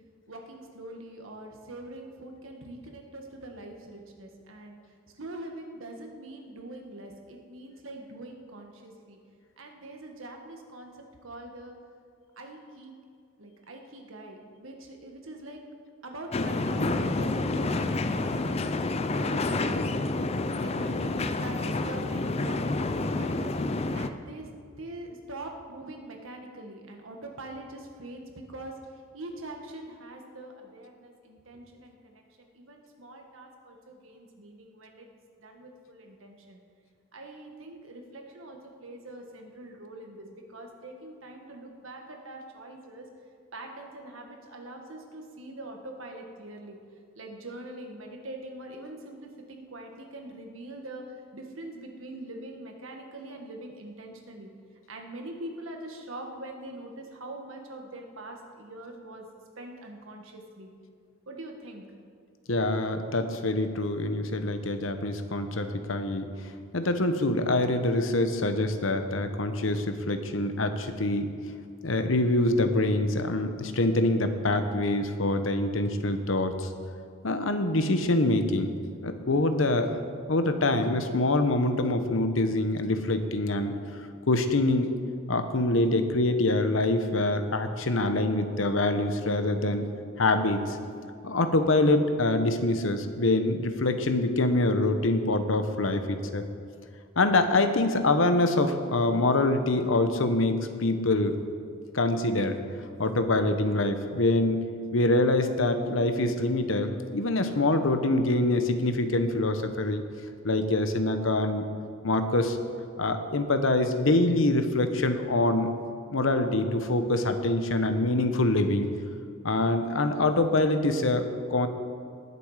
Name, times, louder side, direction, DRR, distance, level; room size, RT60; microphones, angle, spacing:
voice 1, 0.3-4.8 5.2-9.2 9.6-10.9 11.2-11.7 12.4-12.9 13.4-15.6 16.0-18.4 18.8-20.2 20.6-23.5 23.9-24.5 24.8-28.7 29.1-35.1 35.4-36.6 37.1-43.1 43.5-46.8 47.1-51.0 51.3-54.5 54.9-59.3 59.6-60.7 61.3-61.9, right 1 dB, 85° right, 2 dB, 1.6 m, -43 dB
sound 1, 16.3-24.1, left 2 dB, 30° left, 0.5 m, -29 dB
voice 2, 62.5-66.3 66.7-71.3 71.8-76.7 77.2-78.7 79.0-80.0 80.3-83.8 84.3-84.9 85.3-89.9 90.2-90.8 91.2-96.5 97.2-101.4 101.9-102.6 103.0-104.6 104.9-110.0 110.4-111.7 112.0-112.6 113.0-115.7 116.1-118.9 119.4-121.7, left 2 dB, 70° left, 8 dB, 1.0 m, -25 dB
19.5 x 7.0 x 5.0 m, 2.2 s
head